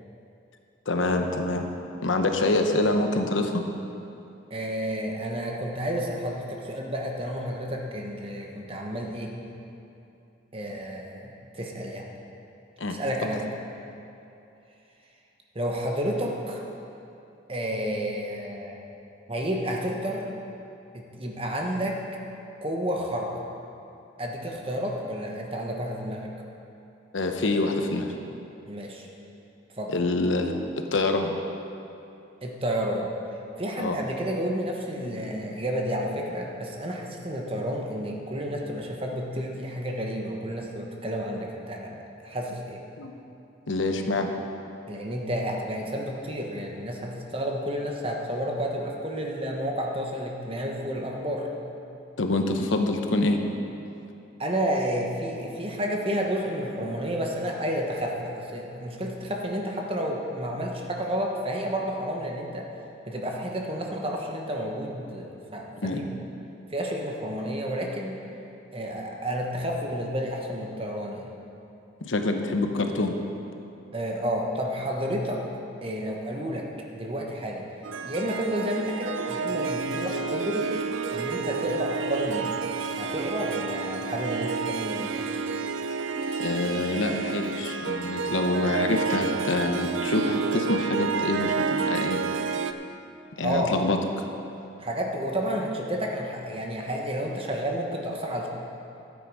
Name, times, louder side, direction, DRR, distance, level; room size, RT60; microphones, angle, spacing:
voice 1, 0.9-1.7 2.0-3.6 12.8-13.0 27.1-28.1 29.9-30.6 30.9-31.3 33.8-34.0 43.0-43.1 43.7-44.3 52.2-53.4 65.8-66.0 72.0-73.2 86.4-92.2 93.4-94.2, left 2 dB, 80° left, 5 dB, 0.9 m, -26 dB
voice 2, 4.5-9.3 10.5-12.1 12.9-13.5 15.5-16.6 17.5-18.9 19.3-20.3 20.9-22.0 22.6-23.4 24.2-26.3 28.7-29.1 29.8-29.9 32.4-33.1 33.6-42.8 44.9-51.5 54.4-62.7 63.0-66.1 66.7-68.2 68.7-71.3 73.9-75.4 75.8-76.7 76.9-77.7 78.0-80.7 81.1-82.5 83.0-85.2 93.4-93.7 94.8-98.5, equal, 30° right, 0 dB, 1.2 m, -31 dB
Harp, 77.8-92.7, right 5 dB, 80° right, 0.5 m, -30 dB
13.0 x 8.7 x 4.8 m, 2.8 s
head